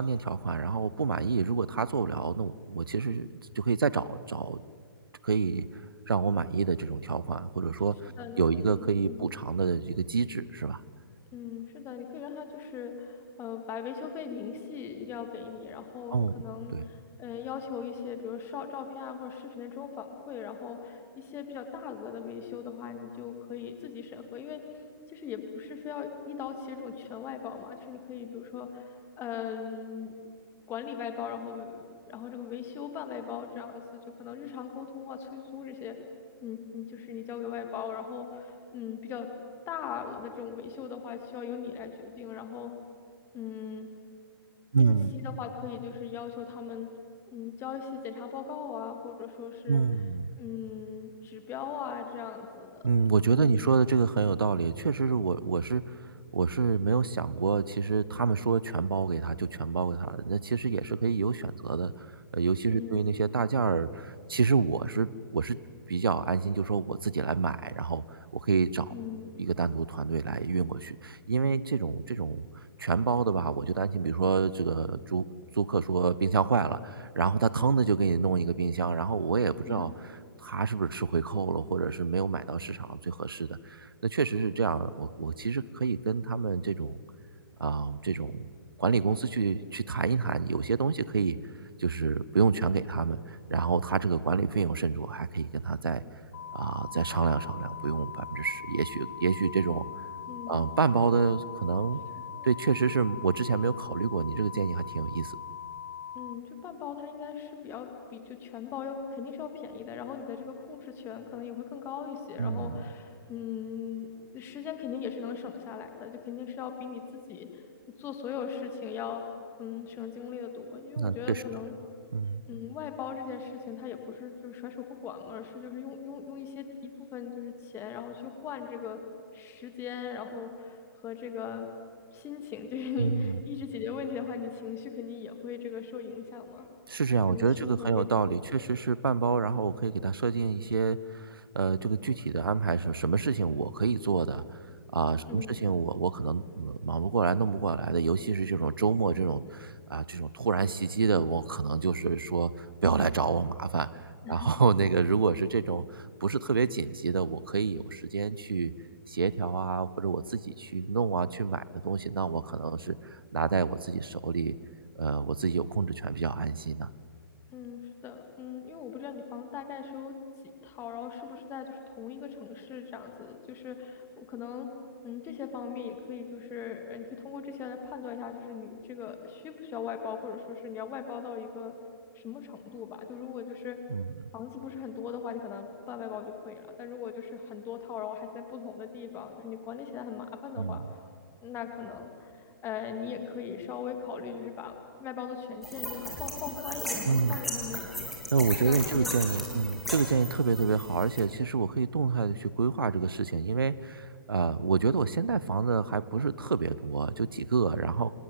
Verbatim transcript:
件条款，然后不满意，如果他做不了，那我其实就可以再找找，可以让我满意的这种条款，或者说有一个可以补偿的一个机制，是吧？嗯，是的，你可以让他就是呃把维修费明细一定要给你，然后哦，可能对，呃要求一些，比如照照片啊或者视频的这种反馈，然后一些比较大额的维修的话，你就可以自己审核，因为其实也不是非要一刀切这种全外包嘛，就是你可以比如说，嗯、管理外包，然后然后这个维修半外包这样子，就可能日常沟通啊、催租这些，嗯嗯，就是你交给外包，然后嗯比较大额的这种维修的话，需要由你来决定，然后嗯近期嗯的话可以就是要求他们嗯交一些检查报告啊，或者说是嗯。嗯指标啊这样子的，嗯，我觉得你说的这个很有道理，确实是我我是我是没有想过，其实他们说全包给他就全包给他了，那其实也是可以有选择的，呃，尤其是对于那嗯些大件儿，其实我是我是比较安心，就说我自己来买，然后我可以找一个嗯单独团队来运过去，因为这种这种全包的吧，我就担心，比如说这个租租客说冰箱坏了，然后他腾的就给你弄一个冰箱，然后我也不知道嗯他是不是吃回扣了，或者是没有买到市场最合适的。那确实是这样，我我其实可以跟他们这种啊、这种管理公司去去谈一谈，有些东西可以就是不用全给他们，然后他这个管理费用，甚至我还可以跟他再啊、再商量商量，不用百分之十，也许也许这种嗯、嗯半包的可能对，确实是我之前没有考虑过，你这个建议还挺有意思的。嗯，就半包它应该是比较比就全包要肯定是要便宜的，然后你的这个控制权可能也会更高一些，然后嗯嗯时间肯定也是能省下来的，就肯定是要比你自己做所有事情要嗯省精力的多，因为我那确实，觉得可能嗯嗯外包这件事情它也不是就是甩手不管，而是就是用用用一些一部分就是钱，然后去换这个时间，然后和这个心情，就是你一嗯。直解决问题的话，你情绪肯定也会这个受影响嘛，是这样，我觉得这个就是你心情很有道理，确实是半包，然后我可以给他设定一些，呃，这个具体的安排是什么事情我可以做的，啊，什么事情嗯我我可能嗯忙不过来、弄不过来的，尤其是这种周末这种啊这种突然袭击的，我可能就是说不要来找我麻烦。然后那个如果是这种不是特别紧急的，我可以有时间去协调啊，或者我自己去弄啊、去买的东西，那我可能是拿在我自己手里，呃，我自己有控制权，比较安心的。嗯，是的，嗯，因为我不知道你房子大概是有几套，然后是不是在就是同一个城市这样子，就是我可能嗯这些方面也可以就是呃你可以通过这些来判断一下，就是你这个需不需要外包，或者说是你要外包到一个什么程度吧。就如果就是嗯房子不是很多的话，你可能半外包就可以了，但如果就是很多套，然后还在不同的地方，就是你管理起来很麻烦的话，嗯。那可能呃，你也可以稍微考虑，就是把外包的权限就是放放宽一点，或者放给他们一些，那我觉得你这样子就这个建议，嗯，这个建议特别特别好，而且其实我可以动态的去规划这个事情，因为，呃，我觉得我现在房子还不是特别多，就几个，然后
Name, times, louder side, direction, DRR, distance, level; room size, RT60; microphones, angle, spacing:
voice 1, 0.0-3.3 3.6-4.6 5.2-5.7 6.1-8.1 8.4-10.8 16.1-16.4 16.7-16.8 44.7-45.1 49.7-50.2 52.8-62.1 62.3-65.6 65.9-68.9 69.4-72.4 72.8-75.3 75.5-79.9 80.4-87.0 87.6-88.5 88.8-91.4 91.8-96.0 96.5-99.9 100.5-102.0 102.4-105.3 112.4-112.8 121.0-121.4 122.1-122.4 133.0-133.4 136.9-144.6 144.9-153.9 154.3-158.7 159.1-164.6 164.9-166.9 183.9-184.1 190.6-190.9 197.0-197.4 198.3-208.1, right 5 dB, 70° right, 18 dB, 0.7 m, -28 dB
voice 2, 8.2-9.3 11.3-24.6 25.1-30.1 30.7-36.0 36.4-39.3 39.7-42.7 43.3-43.9 44.8-46.9 47.3-49.8 50.4-52.8 53.4-53.7 62.7-63.1 68.9-69.4 79.6-79.9 100.3-100.7 102.3-102.5 106.1-117.6 118.0-119.2 119.6-121.7 122.5-129.0 129.3-131.7 132.1-136.7 137.3-138.1 138.5-138.7 145.3-145.7 154.2-154.5 167.5-174.7 175.0-181.8 182.1-183.8 184.3-190.8 191.4-192.3 192.6-198.2 198.6-199.6, left 7 dB, 20° left, 5 dB, 2.7 m, -39 dB
sound 1, 96.3-106.3, left 8 dB, 40° left, 2.9 m, -41 dB
sound 2, 195.6-201.2, equal, ahead, 3.7 m, -36 dB
26.5 x 19.0 x 9.0 m, 2.3 s
figure-of-eight pair, 120°, 12 cm